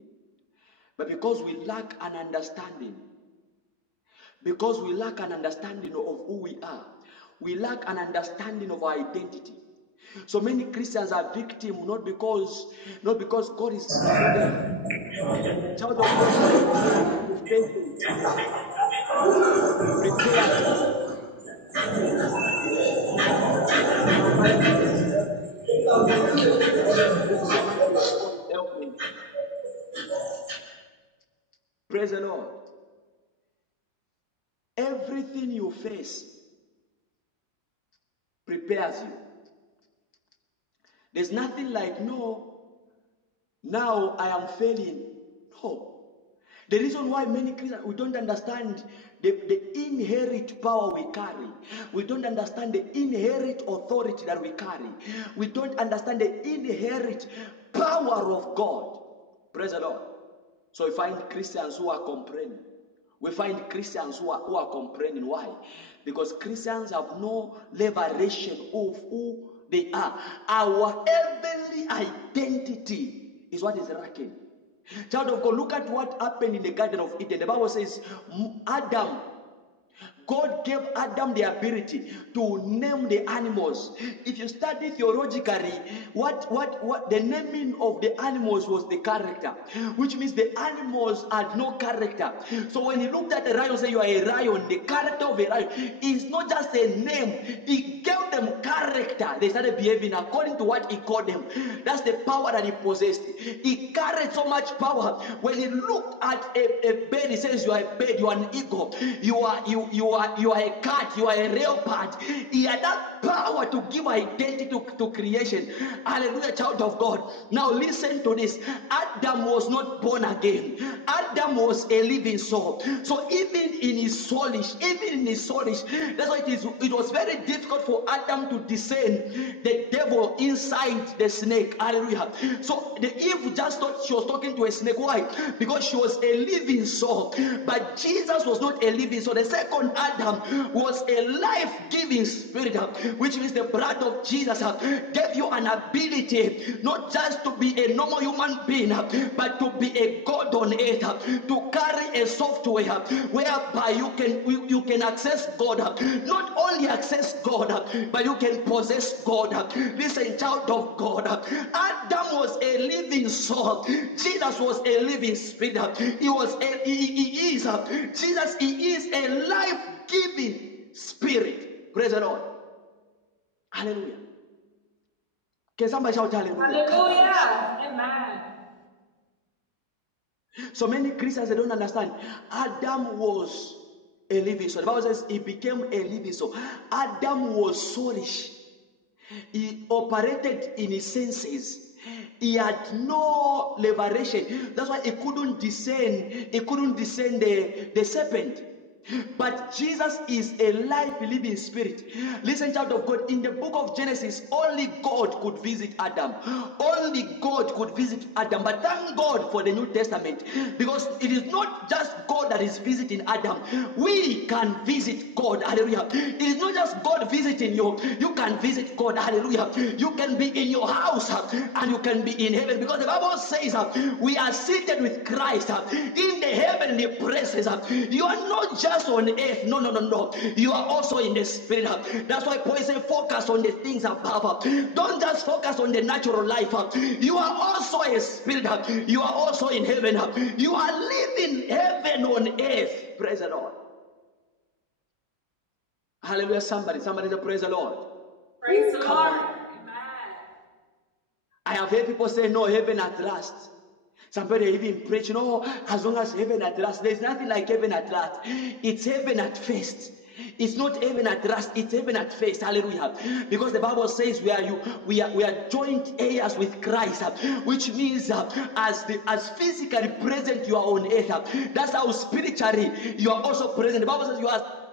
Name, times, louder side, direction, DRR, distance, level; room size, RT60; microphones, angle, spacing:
voice 1, 1.0-3.0 4.2-9.6 10.0-14.5 15.8-17.9 20.0-20.8 24.4-24.9 27.3-28.9 31.9-32.5 34.8-36.2 38.5-39.2 41.1-42.4 43.6-45.0 45.5-45.8 46.5-58.9 59.5-60.0 60.7-62.6 63.2-69.4 69.7-73.1 73.5-74.3 74.9-79.2 80.0-169.8 170.1-170.6 170.9-171.6 171.9-172.5 173.7-174.2 175.8-177.2 180.5-183.7 184.3-188.5 189.2-198.5 199.0-243.7 246.2-248.0 248.7-249.5 251.7-253.5 254.3-259.9 260.3-274.6, left 4 dB, 55° left, 7 dB, 1.7 m, -26 dB
voice 2, 13.9-15.7 16.0-17.2 17.6-17.7 18.0-21.2 21.4-25.3 25.6-28.1 29.0-29.1 29.3-29.4 29.9-30.6, right 1 dB, 55° right, 1 dB, 6.6 m, -23 dB
voice 3, 176.6-178.4 248.6-249.5 249.8-250.4, right 1 dB, 5° right, 1 dB, 4.0 m, -23 dB
28.5 x 25.0 x 6.6 m, 1.4 s
omnidirectional pair, 2.1 m